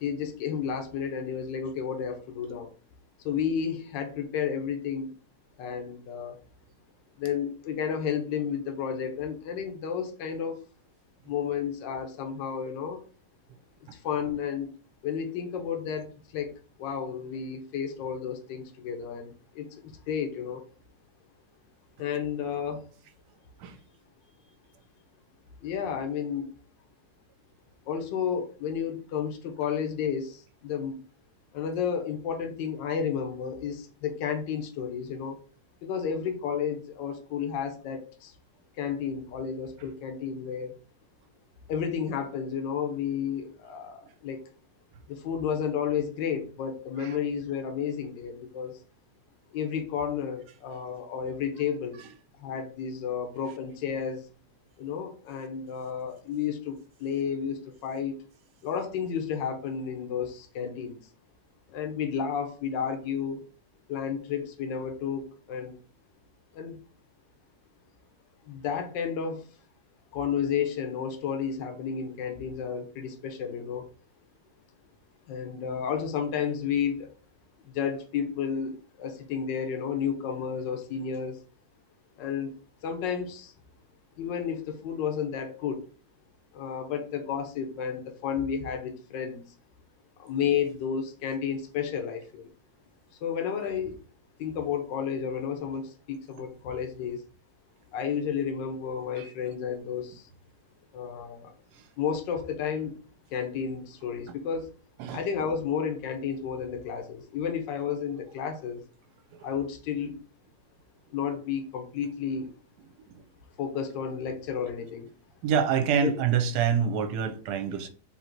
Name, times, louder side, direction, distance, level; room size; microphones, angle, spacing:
voice 1, 0.0-2.7 3.2-5.1 5.6-6.4 7.2-10.6 11.3-13.0 13.8-14.7 15.0-16.1 16.3-16.5 16.8-20.6 22.0-22.9 25.6-26.5 27.9-31.0 31.5-35.4 35.8-38.3 38.8-40.7 41.7-44.4 45.1-48.8 49.5-52.0 52.4-54.3 54.8-58.2 58.6-61.0 61.7-63.5 63.9-65.8 66.5-66.8 68.5-69.5 70.1-73.8 75.3-77.1 77.6-81.4 82.2-82.5 82.8-83.5 84.2-85.9 86.5-89.4 90.2-92.5 93.2-94.0 94.4-97.2 97.9-100.3 100.9-101.5 102.0-102.9 103.3-104.7 105.1-108.8 109.4-110.1 111.1-112.5 113.6-115.1 116.0-116.1, left 7 dB, 80° left, 1.4 m, -32 dB
voice 2, 115.4-117.9, right 7 dB, 70° right, 1.2 m, -26 dB
3.9 x 2.9 x 4.4 m
omnidirectional pair, 2.0 m